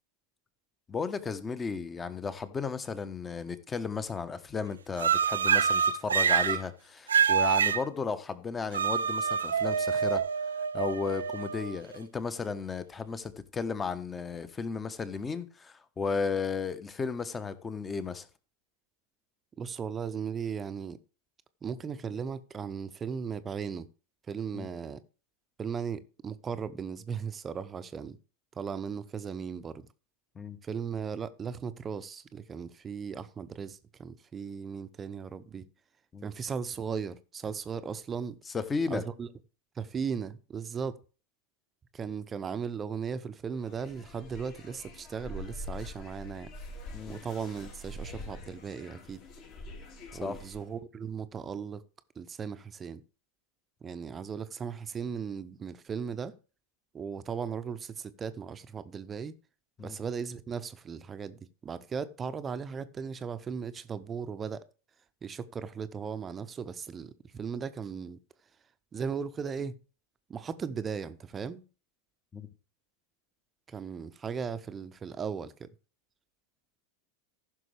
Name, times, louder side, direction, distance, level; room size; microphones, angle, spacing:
voice 1, 0.9-10.2 10.7-18.3 24.5-24.7 30.3-30.6 36.1-36.2 38.5-39.0 46.9-47.2 50.2-50.4 59.8-60.0 72.3-72.5, left 5 dB, 20° left, 1.1 m, -34 dB
sound 1, 5.0-6.6 7.1-7.8 8.7-12.0, right 7 dB, 75° right, 0.5 m, -26 dB
voice 2, 19.6-21.0 21.6-23.9 24.3-25.0 25.6-28.2 28.6-29.8 30.6-35.7 36.2-38.4 38.9-39.3 39.8-41.0 41.9-46.5 47.1-49.2 50.1-51.8 52.2-53.0 53.8-56.3 56.9-59.4 59.8-64.6 65.2-68.2 68.9-69.7 70.3-71.6 73.7-75.7, right 6 dB, 25° right, 0.7 m, -37 dB
sound 2, 43.6-50.7, left 2 dB, 45° left, 2.5 m, -45 dB
15.0 x 6.1 x 3.4 m
figure-of-eight pair, 85°, 0 cm